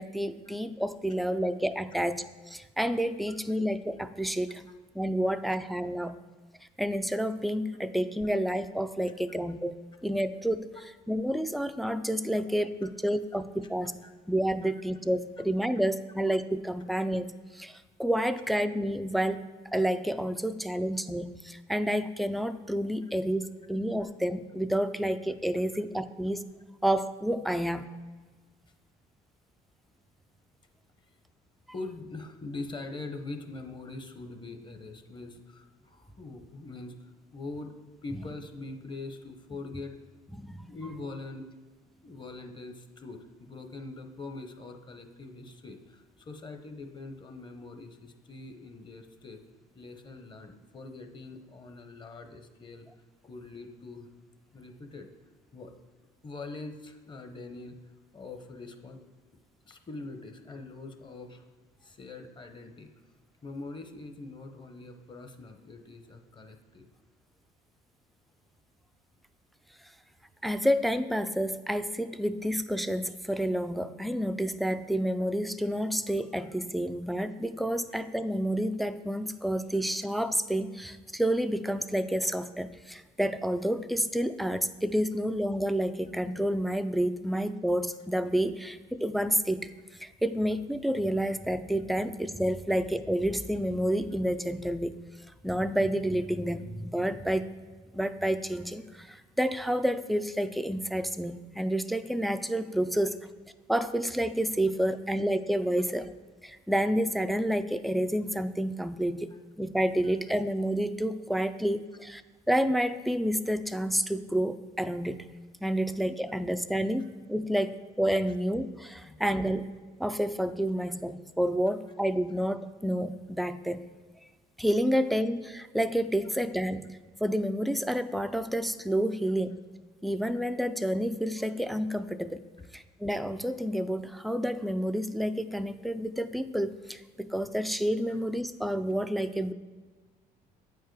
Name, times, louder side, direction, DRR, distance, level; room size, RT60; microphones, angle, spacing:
voice 1, 0.0-4.6 4.9-6.2 6.8-9.8 10.0-10.7 11.1-14.0 14.3-17.3 17.5-19.4 19.7-26.4 26.8-27.9 40.4-40.6 70.4-89.7 90.0-95.0 95.4-97.5 97.9-103.2 103.7-106.1 106.4-109.3 109.6-112.2 112.5-115.3 115.6-119.7 120.0-123.8 124.6-126.9 127.2-129.6 130.0-132.4 132.7-139.5, equal, ahead, 10 dB, 0.3 m, -29 dB
voice 2, 31.7-37.8 38.0-40.0 40.7-41.5 42.0-49.4 49.7-52.9 53.2-54.1 54.5-55.1 55.5-55.7 56.2-57.8 58.1-59.0 59.7-61.4 61.8-62.9 63.4-66.9 76.4-76.5 104.9-105.0 116.9-117.1 119.0-119.2 132.6-132.7 138.1-138.2, left 3 dB, 25° left, 6 dB, 0.8 m, -43 dB
8.5 x 4.7 x 4.7 m, 1.4 s
cardioid pair, 110°, 17 cm